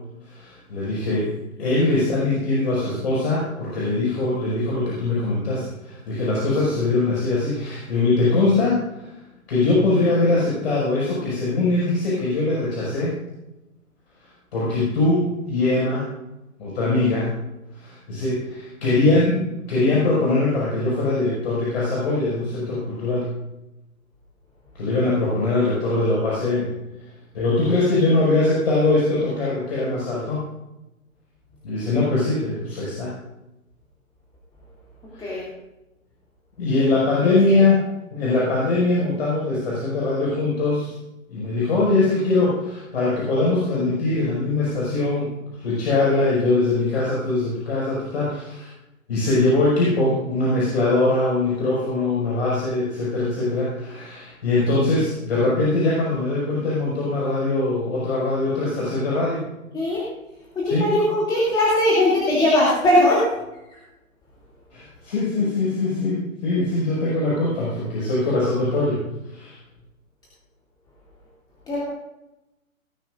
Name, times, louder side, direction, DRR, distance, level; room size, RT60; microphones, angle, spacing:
voice 1, 0.2-9.1 9.5-13.1 14.5-16.1 16.6-17.3 17.7-23.3 24.7-26.7 27.3-30.4 31.6-33.1 35.1-35.4 36.6-37.8 38.1-40.9 41.3-45.3 45.6-48.7 49.1-59.4 60.6-60.9 64.7-69.0 69.3-69.6, left 2 dB, 45° left, -6 dB, 5.6 m, -22 dB
voice 2, 59.7-60.1 60.5-63.3 63.7-63.8 71.7-71.8, left 1 dB, 10° left, -7 dB, 2.7 m, -20 dB
19.0 x 14.5 x 2.5 m, 0.98 s
figure-of-eight pair, 130°, 42 cm